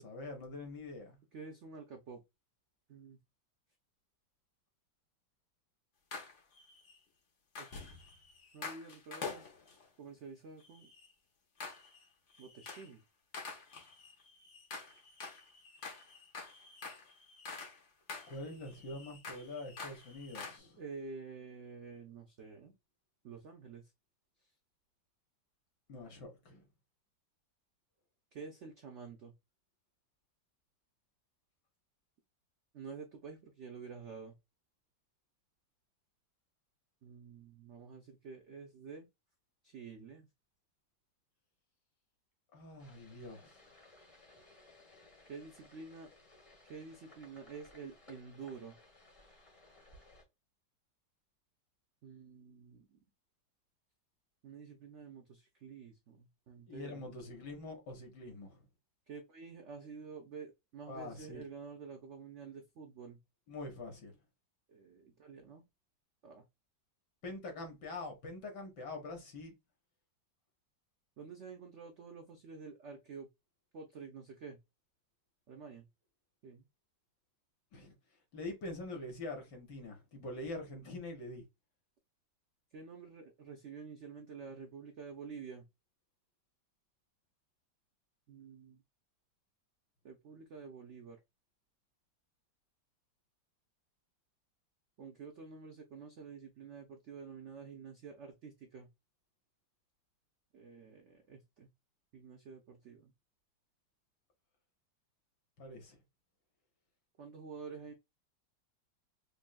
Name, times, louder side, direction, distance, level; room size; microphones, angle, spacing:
voice 1, 0.0-1.2 18.3-20.8 25.9-26.7 42.5-43.6 56.7-58.7 60.9-61.5 63.5-64.2 67.2-69.5 77.7-78.0 78.3-81.4 105.6-106.0, left 2 dB, 65° left, 1.9 m, -45 dB
voice 2, 1.3-2.2 2.9-3.2 7.6-7.7 8.5-9.4 10.0-10.9 12.4-13.0 20.8-22.7 23.2-23.9 28.3-29.3 32.7-34.4 37.0-39.1 39.6-40.3 45.3-46.1 46.6-48.8 52.0-53.0 54.4-57.1 59.1-63.2 64.7-65.6 66.2-66.4 71.2-73.3 73.7-74.6 75.5-75.9 76.4-76.7 82.7-85.7 88.3-88.8 90.0-91.2 95.0-98.9 100.5-101.7 102.1-103.1 107.2-107.9, right 5 dB, 80° right, 0.6 m, -49 dB
sound 1, 6.1-7.0 7.6-9.9 10.6-11.1 11.6-12.1 12.3-12.9 13.3-17.8 18.1-20.6, left 4 dB, 50° left, 1.1 m, -47 dB
sound 2, 42.8-50.2, left 2 dB, 20° left, 1.5 m, -61 dB
5.3 x 2.6 x 2.2 m
omnidirectional pair, 2.0 m